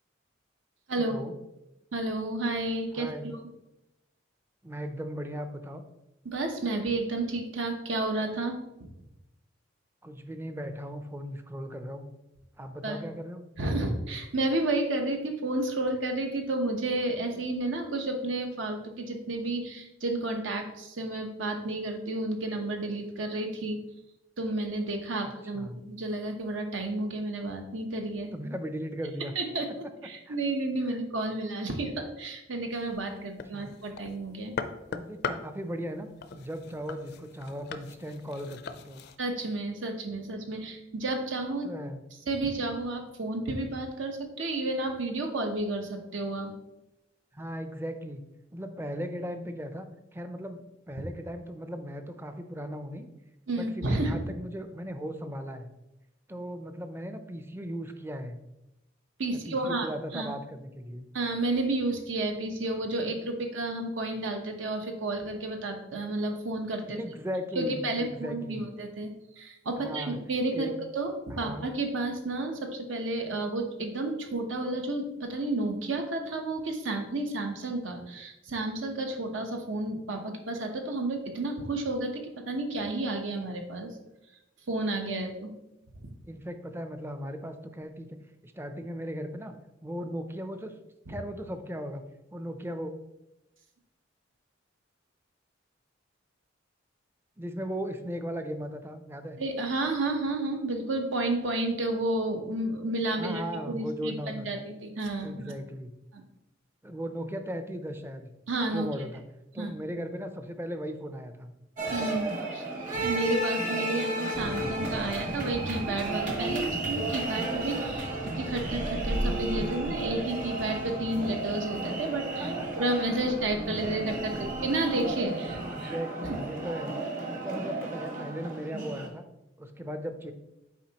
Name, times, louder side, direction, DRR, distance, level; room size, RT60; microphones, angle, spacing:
voice 1, 1.0-1.3 2.9-3.3 4.6-5.8 10.0-12.0 12.6-13.4 25.2-25.8 28.3-29.3 30.3-30.4 33.2-33.7 34.9-39.0 41.6-42.0 47.3-48.2 48.5-49.9 50.1-53.1 53.6-55.7 56.3-58.4 59.5-61.0 67.0-68.7 69.8-70.2 70.5-70.7 71.3-71.7 86.3-88.2 88.4-89.5 89.8-90.7 91.1-92.0 92.3-92.9 97.4-99.4 103.2-104.6 105.2-105.9 106.8-108.3 108.7-109.2 109.5-111.5 122.4-122.9 123.2-123.3 124.3-124.5 125.6-126.9 127.3-129.2 129.6-130.3, equal, 10° right, 8 dB, 0.4 m, -37 dB
voice 2, 1.9-3.1 6.2-8.5 12.8-13.0 13.6-23.8 24.4-28.3 29.4-29.7 30.0-34.6 39.2-41.7 42.3-46.5 53.5-54.2 59.2-59.9 60.1-60.3 61.1-67.0 67.5-69.1 69.4-84.0 84.7-85.5 86.0-86.1 91.1-91.2 99.4-105.5 106.1-106.2 108.5-108.9 109.6-109.7 111.9-112.6 112.9-122.5 122.8-125.9, right 2 dB, 85° right, 4 dB, 0.9 m, -31 dB
sound 1, 32.7-39.2, left 5 dB, 60° left, 0.4 m, -40 dB
sound 2, 111.8-129.1, right 2 dB, 45° right, 1.2 m, -34 dB
sound 3, 114.3-125.2, equal, 65° right, 1.2 m, -38 dB
7.3 x 4.6 x 2.9 m, 0.93 s
head